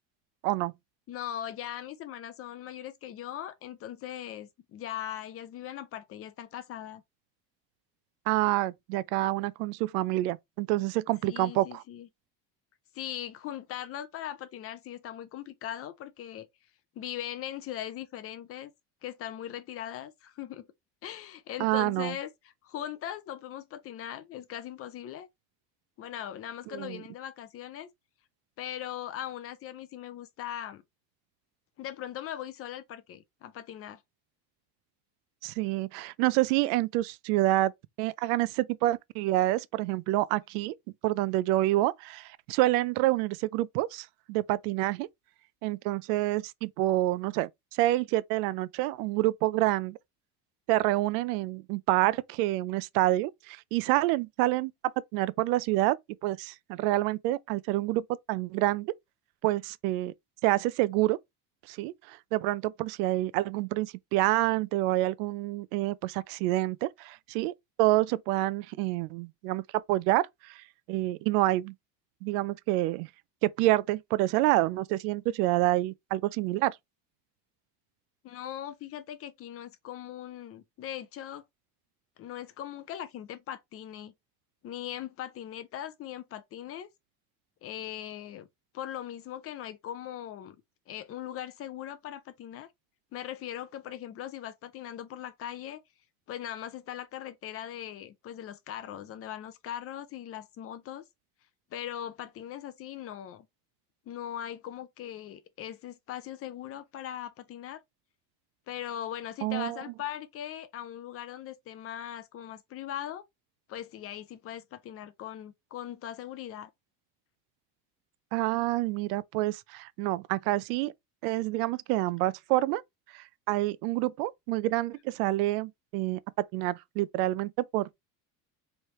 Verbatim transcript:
¿O no? No, ya mis hermanas son mayores que yo, entonces ya ellas viven aparte, ya están casadas. Ah, ya cada una con su familia, entonces se complica un Sí, sí, poco. sí. Sí, juntarnos para patinar sí está muy complicado porque viven en ciudades diferentes que están muy retiradas. Ah, no. Entonces, juntas no podemos patinar, es casi imposible. Bueno, nada más cuando vienen Mm, de vacaciones, pero aún así a mí sí me gusta. De pronto me voy sola al parque a patinar. sí, no sé si en tu ciudad eh, hagan este tipo de actividades, por ejemplo, aquí, por donde yo vivo, suelen reunirse grupos de patinaje, entonces, tipo, no sé, seis, siete de la noche, un grupo grande se reúnen en un parque, un estadio y salen, salen a patinar por la ciudad y pues realmente al ser un grupo tan grande, pues eh, se hace seguro, ¿sí? De pronto por si hay algún principiante o hay algún eh, pues accidente, ¿sí? Todos se puedan, eh, digamos que apoyar eh, y no hay, digamos que, que pierde por ese lado. No sé si en tu ciudad hay algo similar. No, fíjate que aquí no es común. De hecho, no es común que la gente patine, ni en patinetas, ni en patines, eh, por lo mismo que no hay como eh, un lugar seguro para patinar. Me refiero que, por ejemplo, si vas patinando por la calle, pues nada más está la carretera de, pues de los carros, donde van los carros y las motos, pero patines así no, no hay como que ese espacio seguro para patinar. Pero bueno, si te vas al Oh. parque, a un lugar donde esté más, como más privado, pues sí, ahí sí puedes patinar con, con toda seguridad. Ay, mira, pues no, acá sí es, digamos que de ambas formas. Hay un grupo muy grande que sale eh, a patinar literalmente por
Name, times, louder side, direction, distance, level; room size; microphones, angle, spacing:
voice 1, 1.1-7.0 11.2-12.1 12.9-16.5 17.0-18.7 19.0-20.7 21.0-22.3 22.6-25.3 26.0-27.9 28.6-30.8 31.8-34.0 78.2-81.4 82.2-84.1 84.6-86.9 87.6-88.5 88.7-90.6 90.9-92.7 93.1-95.8 96.3-101.0 101.7-103.5 104.1-107.8 108.7-113.2 113.7-116.7, left 11 dB, 35° left, 0.4 m, -40 dB
voice 2, 8.3-11.8 21.6-22.1 26.7-27.0 35.4-37.7 38.0-40.7 41.0-45.1 45.6-50.0 50.7-54.7 55.1-56.0 56.2-58.9 59.4-60.1 60.4-61.2 61.7-71.7 72.2-73.1 73.4-76.8 109.4-109.8 118.3-120.9 121.2-122.8 123.1-128.0, right 17 dB, 85° right, 0.5 m, -28 dB
4.5 x 3.3 x 3.1 m
cardioid pair, 150°, 46 cm